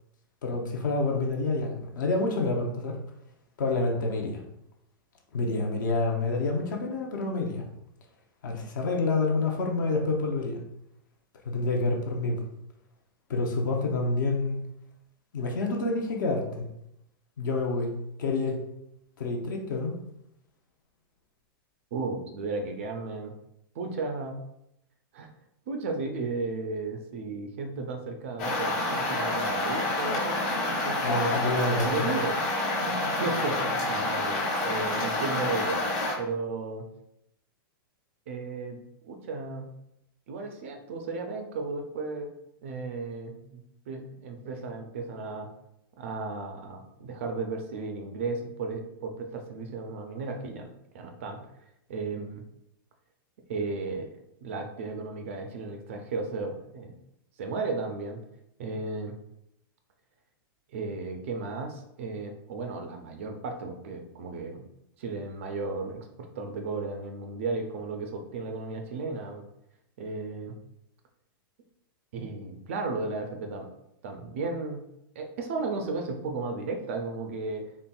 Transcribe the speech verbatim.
Pero si fuera por minería, ya me daría mucho miedo entonces. Probablemente me iría. Me iría, me iría, me daría mucha pena, pero no me iría. A ver si se arregla de alguna forma y después volvería. Pero tendría que ver por mí. Pero suponte también. Imagina tú te tenés que quedarte. Yo me voy. ¿Qué haría? Triste, triste, ¿no? Uh, si tuviera que quedarme. Pucha. Pucha, si, eh, si gente tan cercana. Pero, eh, pucha, igual es cierto, sería penca, pues después eh, empresas empiezan a, a dejar de percibir ingresos por, por prestar servicios a unas mineras que ya, ya no están. Eh, eh, la actividad económica de Chile en el extranjero se, eh, se muere también. Eh, Eh, ¿qué más? Eh, o bueno, la mayor parte, porque como que Chile es el mayor exportador de cobre a nivel mundial y es como lo que sostiene la economía chilena. Eh, y claro, lo de la A F P tam- también, eh, esa es una consecuencia un poco más directa, como que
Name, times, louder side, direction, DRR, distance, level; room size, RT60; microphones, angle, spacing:
voice 1, 0.4-3.0 3.6-4.4 5.3-7.7 8.4-10.6 11.5-12.4 13.3-14.6 15.3-16.7 17.4-17.9 18.2-18.6 19.2-19.9 31.0-32.1, left 3 dB, 55° left, 2 dB, 0.6 m, -28 dB
voice 2, 21.9-23.3 23.8-24.4 25.1-25.3 25.7-32.4 32.8-35.9 36.2-36.9 38.3-39.7 40.3-42.3 42.6-45.5 46.0-50.7 50.9-51.4 51.9-52.4 53.5-54.1 54.4-56.9 57.4-58.2 58.6-59.2 60.7-64.6 65.0-69.5 70.0-70.6 72.1-73.7 74.0-74.9 75.2-77.7, right 3 dB, 35° right, 4 dB, 0.4 m, -34 dB
sound 1, 28.4-36.1, left 2 dB, 25° left, 0.9 m, -28 dB
4.2 x 3.4 x 2.3 m, 0.81 s
supercardioid pair, 180°, 12 cm